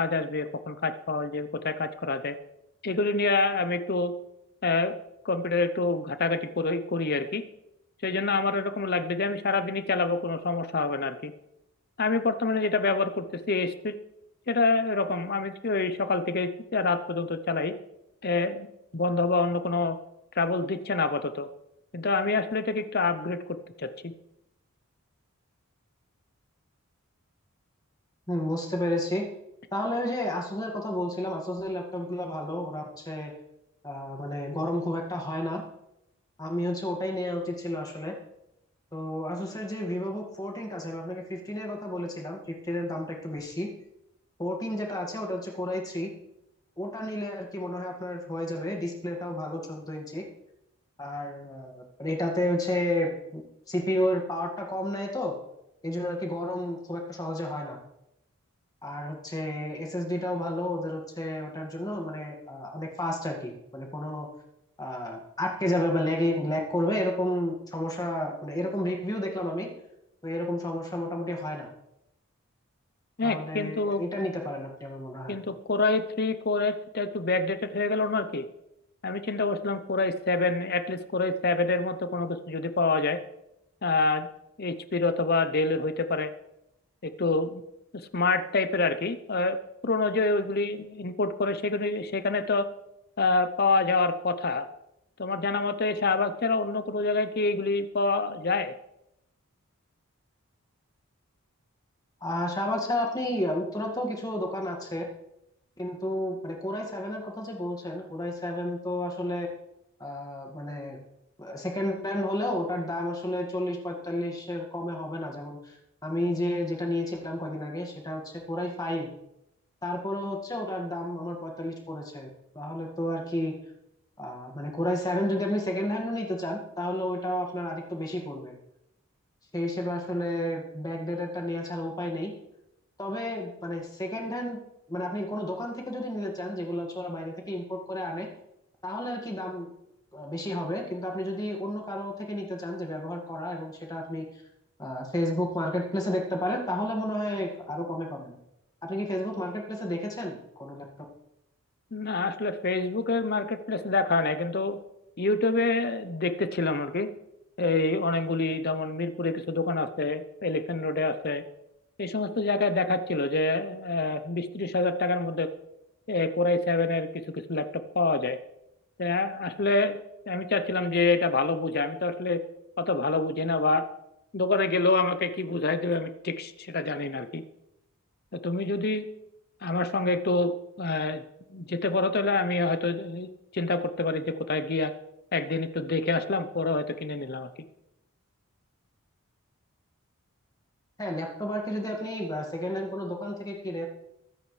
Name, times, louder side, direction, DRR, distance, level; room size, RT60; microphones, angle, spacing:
voice 1, 0.0-2.4 2.8-4.1 4.6-5.0 5.2-7.4 8.0-11.3 12.0-13.9 14.5-17.7 18.2-18.7 18.9-20.0 20.4-21.5 21.9-24.1 73.2-74.0 75.3-78.5 79.0-83.2 83.8-84.3 84.6-86.3 87.0-87.6 88.1-89.6 89.8-92.7 93.2-94.7 95.2-98.7 151.9-154.8 155.2-157.1 157.6-161.4 162.0-165.5 166.1-168.4 169.0-170.0 170.3-172.4 172.8-173.9 174.3-177.4 178.3-179.0 179.6-181.2 181.5-183.3 183.5-184.9 185.3-187.5, left 3 dB, 45° left, 11 dB, 0.8 m, -27 dB
voice 2, 28.3-29.3 29.7-33.3 33.8-35.6 36.4-38.1 38.9-43.7 44.4-46.1 46.8-50.2 51.0-53.4 53.7-55.3 55.8-57.8 58.8-64.3 64.8-69.7 70.2-71.7 73.2-75.4 102.2-105.0 105.8-109.5 110.0-111.0 111.4-119.1 119.8-122.3 122.6-123.5 124.2-128.6 129.5-132.3 133.0-134.6 134.9-138.3 138.8-139.7 140.1-144.3 144.8-148.4 148.8-150.8 191.0-193.9, left 1 dB, 15° left, 1 dB, 2.0 m, -31 dB
23.5 x 8.4 x 3.3 m, 0.84 s
head